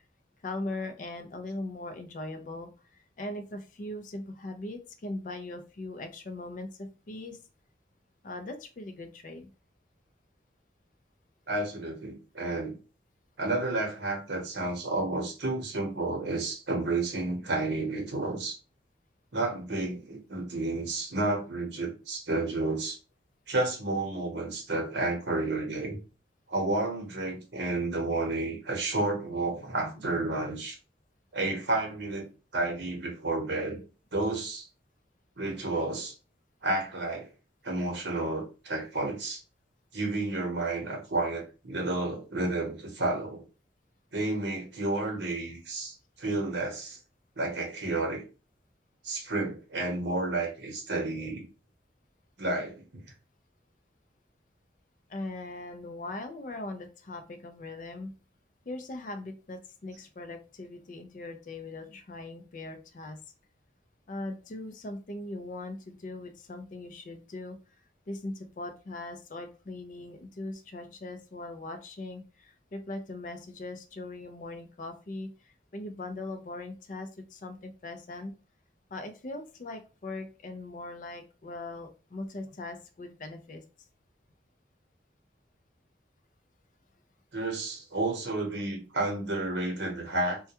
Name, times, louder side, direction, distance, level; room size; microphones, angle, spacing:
voice 1, 0.4-2.7 3.2-7.4 8.2-9.5 55.1-58.1 58.7-63.2 64.1-67.6 68.1-75.3 75.7-78.3 78.9-83.6, left 2 dB, 45° left, 0.4 m, -40 dB
voice 2, 11.5-12.7 13.4-18.6 19.3-23.0 23.5-26.0 26.5-30.8 31.3-32.3 32.5-33.8 34.1-34.7 35.4-36.2 36.6-37.3 37.6-39.4 39.9-43.4 44.1-47.0 47.4-48.2 49.0-51.4 52.4-52.8 87.3-90.4, right 2 dB, 70° right, 0.8 m, -31 dB
2.3 x 2.1 x 2.8 m
head